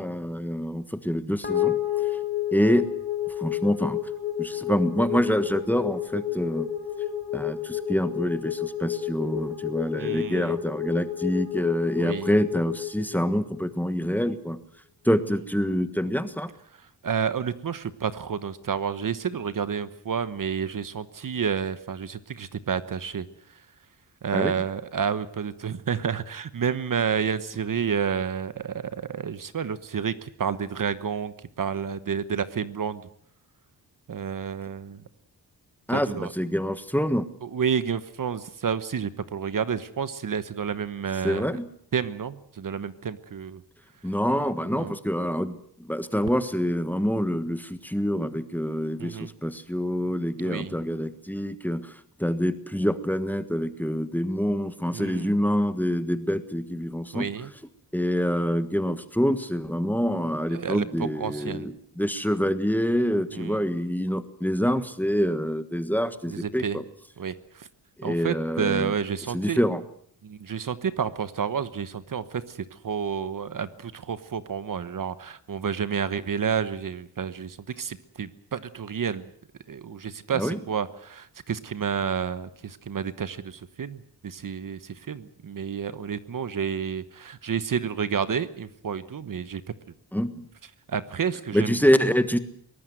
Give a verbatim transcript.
Euh, en fait, il y avait deux saisons. Et franchement, enfin, je sais pas, moi, moi j'adore en fait euh, euh, tout ce qui est un peu les vaisseaux spatiaux, tu vois, les, les guerres intergalactiques. Euh, et oui. après, t'as aussi, c'est un monde complètement irréel, quoi. Toi, tu aimes bien ça? Euh, honnêtement, je suis pas trop dans Star Wars. J'ai essayé de le regarder une fois, mais j'ai senti, euh, enfin, j'ai senti que j'étais pas attaché. Ah oui? Euh, ah oui, pas du tout. Même euh, il y a une série, euh, euh, je sais pas, l'autre série qui parle des dragons, qui parle de, de la fée blonde. Euh, toi, Ah, tu bah, dois- c'est Game of Thrones. Oui, Game of Thrones, ça aussi, j'ai pas pour le regarder. Je pense que c'est la- c'est dans le même C'est euh, vrai? thème, non? C'est dans le même thème que. Non, bah non, Non? parce que alors, bah, Star Wars, c'est vraiment le, le futur avec euh, les vaisseaux Mhm. spatiaux, les guerres Oui. intergalactiques. Tu as des, plusieurs planètes avec euh, des monstres, enfin, c'est les Mhm. humains, des, des bêtes et qui vivent ensemble. Oui. Et euh, Game of Thrones, c'est vraiment euh, à À l'époque l'époque des, ancienne. des chevaliers, euh, tu vois, Mhm. ils- ils ont- les armes, c'est euh, des arches, des Des épées, quoi. épées. Oui. En Et fait, euh, euh, ouais, j'ai c'est senti, différent. j'ai senti par rapport à Star Wars, j'ai senti en fait c'est trop, un peu trop faux pour moi. Genre, on va jamais arriver là. J'ai, enfin, j'ai senti que c'était pas du tout réel. Euh, Ou je sais pas, Ah c'est oui? quoi, c'est qu'est-ce qui m'a, qu'est-ce qui m'a détaché de ce film, de ces, ces films. Mais euh, honnêtement, j'ai, j'ai essayé de le regarder une fois et tout, mais j'ai pas pu. Hmm. Après, ce que Mais tu j'aime sais, beaucoup. eh, tu,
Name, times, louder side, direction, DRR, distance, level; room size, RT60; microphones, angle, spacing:
voice 1, 0.0-1.8 2.5-2.8 3.4-4.0 4.4-6.7 7.3-14.6 15.0-16.5 24.3-24.5 35.9-37.3 41.2-41.6 44.0-57.3 57.9-66.8 68.0-68.9 69.3-69.8 80.3-80.6 90.1-90.5 91.5-92.4, equal, 5° left, 11 dB, 1.4 m, -26 dB
sound 1, 1.4-14.0, left 11 dB, 25° left, 6.2 m, -30 dB
voice 2, 10.0-10.6 12.0-12.3 17.0-23.3 24.2-33.0 34.1-35.0 35.9-36.3 37.4-41.5 41.9-43.6 44.8-44.9 49.0-49.3 50.4-50.8 54.9-55.3 57.1-57.5 60.5-61.7 63.3-63.6 66.3-66.8 67.2-67.7 68.0-69.6 70.2-79.3 79.7-89.6 90.9-91.8, right 7 dB, 50° right, 14 dB, 1.2 m, -30 dB
23.0 x 19.0 x 7.8 m, 0.63 s
wide cardioid pair, 120°, 41 cm